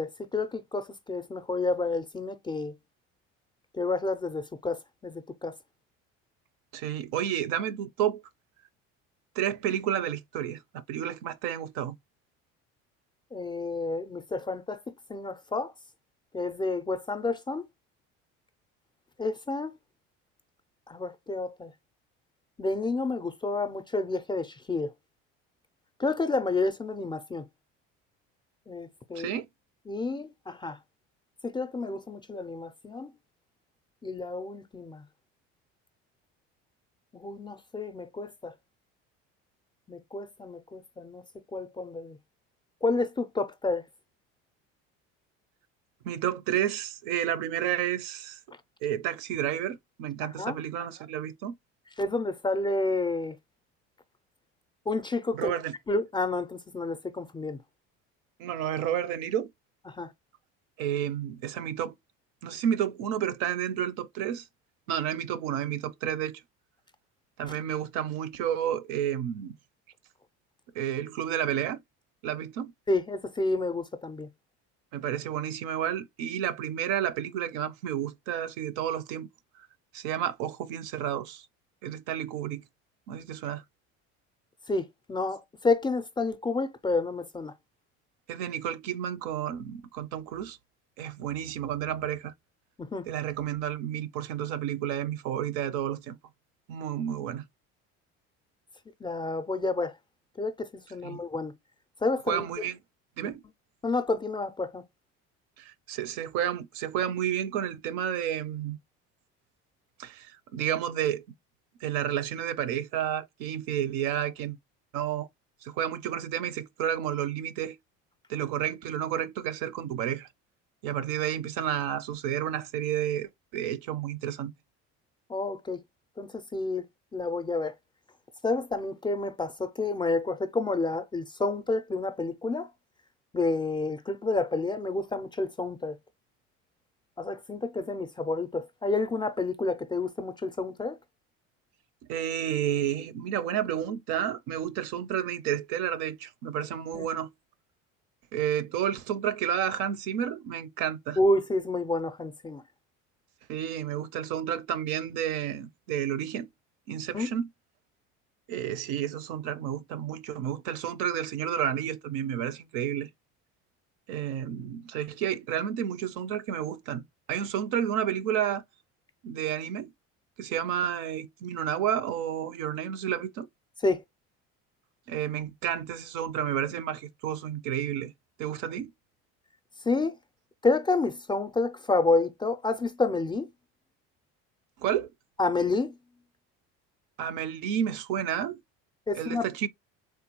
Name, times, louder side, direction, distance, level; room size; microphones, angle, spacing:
voice 1, 0.0-2.8 3.7-5.6 13.3-14.8 15.1-15.7 16.3-17.7 19.2-19.7 20.9-21.7 22.6-24.9 26.0-27.5 28.7-29.3 29.9-30.8 31.4-33.1 34.0-35.0 37.1-38.5 39.9-41.2 41.5-42.2 42.8-43.8 50.2-50.6 52.0-53.4 54.9-55.5 55.9-57.6 59.9-60.1 72.9-74.3 84.7-87.5 92.8-93.1 99.0-100.0 100.4-101.5 102.0-102.5 103.8-104.8 125.3-125.8 126.2-126.9 127.1-127.7 128.4-132.7 133.3-136.0 137.2-141.0 146.9-147.1 151.2-152.6 157.1-157.3 173.8-174.0 179.8-180.2 180.6-183.5 185.4-185.9 189.1-189.5, left 3 dB, 15° left, 0.3 m, -29 dB
voice 2, 6.7-8.2 9.4-12.0 29.1-29.5 46.0-48.4 48.8-51.5 55.3-55.7 58.4-59.5 60.8-61.9 62.4-64.5 64.9-66.4 67.4-69.5 70.8-71.8 72.2-72.7 74.9-79.3 79.6-79.7 79.9-81.4 81.8-82.6 83.1-83.6 88.3-90.6 91.0-92.3 93.1-96.2 96.7-97.4 101.0-101.2 102.3-102.8 103.2-103.4 105.6-108.8 110.0-111.2 111.8-114.6 114.9-115.3 115.6-117.8 118.3-120.3 120.8-124.5 142.1-147.3 148.3-151.2 153.5-156.5 156.9-157.5 158.5-163.1 164.1-168.6 169.2-169.9 170.4-173.5 175.1-178.1 178.4-178.9 184.8-185.1 187.2-188.6 189.1-189.7, right 10 dB, 75° right, 0.5 m, -31 dB
3.5 x 2.2 x 2.9 m
supercardioid pair, 95°, 32 cm